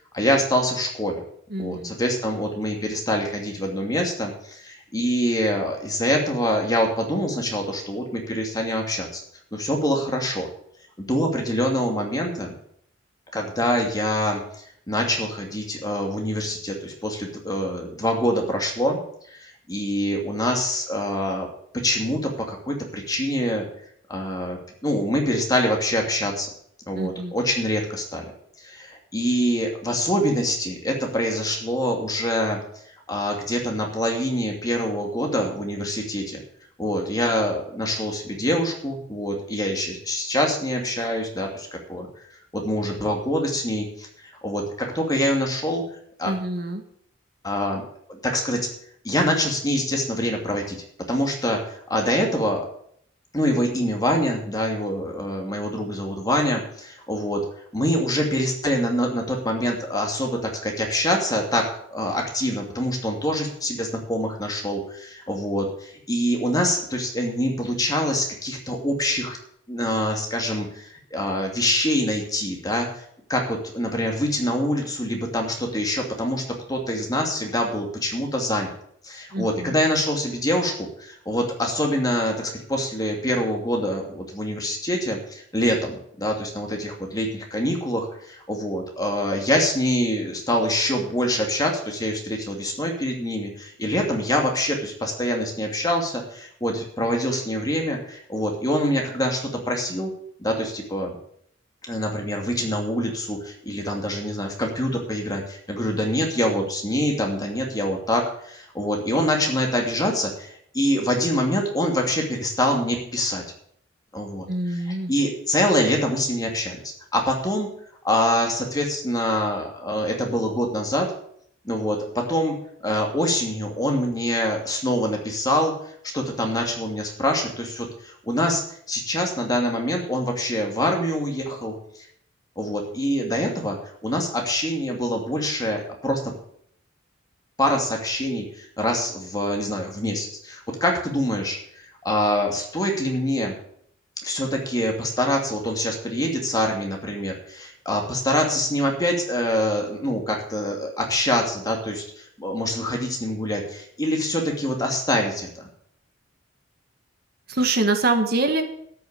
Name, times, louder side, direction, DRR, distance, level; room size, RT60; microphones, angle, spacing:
voice 1, 0.1-1.2 1.6-9.2 9.5-10.5 11.0-12.5 13.3-14.4 14.9-19.0 19.3-21.5 21.7-23.6 24.1-26.5 26.9-28.3 28.6-32.6 33.1-36.4 36.8-42.1 42.5-45.8 46.2-46.3 47.4-47.8 48.1-48.7 49.0-50.8 51.1-52.6 53.3-57.4 57.7-69.4 69.7-73.0 73.3-76.4 76.7-78.7 79.0-100.1 100.4-101.2 101.9-113.4 114.1-116.8 117.1-117.7 118.0-121.1 121.6-122.5 122.8-125.7 126.1-131.7 132.6-133.8 134.0-136.2 137.6-141.6 142.0-143.6 144.2-155.7, equal, 20° left, 1 dB, 2.7 m, -25 dB
voice 2, 1.5-1.9 26.9-27.3 46.2-46.8 79.3-79.7 114.5-115.1 157.5-158.6, right 2 dB, 55° right, 6 dB, 1.5 m, -24 dB
13.0 x 6.8 x 8.3 m, 0.66 s
head